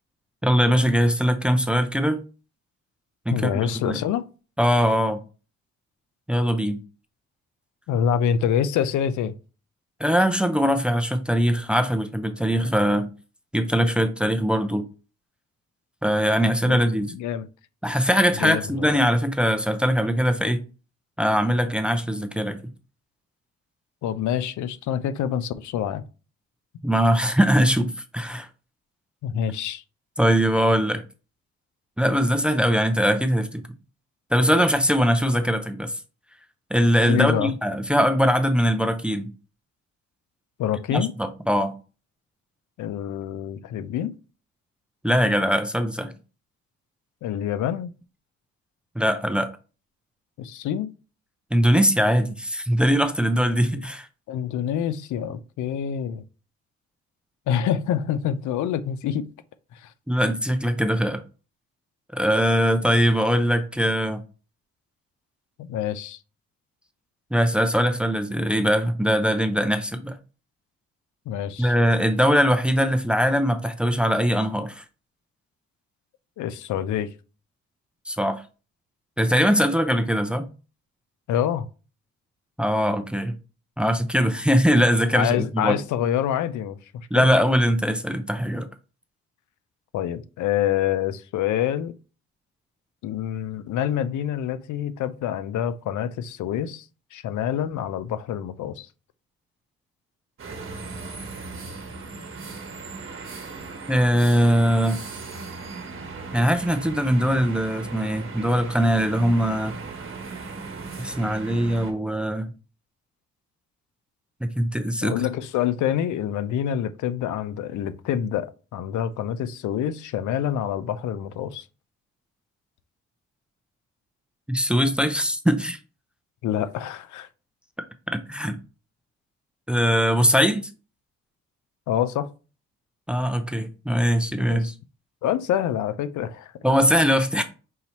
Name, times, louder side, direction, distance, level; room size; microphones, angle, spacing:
voice 1, 0.4-2.2 3.3-4.0 4.6-5.2 6.3-6.8 10.0-13.1 13.5-14.9 16.0-17.1 17.8-20.6 21.2-22.6 26.8-28.5 30.2-31.0 32.0-33.6 34.3-35.9 36.7-39.3 40.9-41.7 45.0-46.1 49.0-49.5 51.5-54.1 60.1-61.2 62.1-64.2 67.3-70.2 71.6-74.8 78.1-78.4 79.2-80.5 82.6-83.3 83.8-85.8 87.1-88.7 103.9-105.0 106.3-109.7 111.0-112.5 114.4-115.2 124.5-125.8 128.1-128.6 129.7-130.7 133.1-134.7 136.6-137.4, equal, 5° right, 0.5 m, -21 dB
voice 2, 3.3-4.2 7.9-9.3 16.7-17.5 18.4-18.9 24.0-26.0 29.2-29.8 37.1-37.5 40.6-41.1 42.8-44.1 47.2-47.9 50.4-50.9 54.3-56.2 57.5-59.3 59.7-59.9 65.6-66.2 71.3-71.7 76.4-77.1 81.3-81.7 85.1-87.3 89.9-91.9 93.0-96.9 97.1-98.9 115.0-121.7 126.4-127.3 131.9-132.3 134.5-134.7 135.2-136.5, left 9 dB, 75° left, 0.5 m, -26 dB
sound 1, 100.4-111.9, right 4 dB, 45° right, 1.2 m, -37 dB
5.6 x 2.7 x 3.0 m
cardioid pair, 90°, 30 cm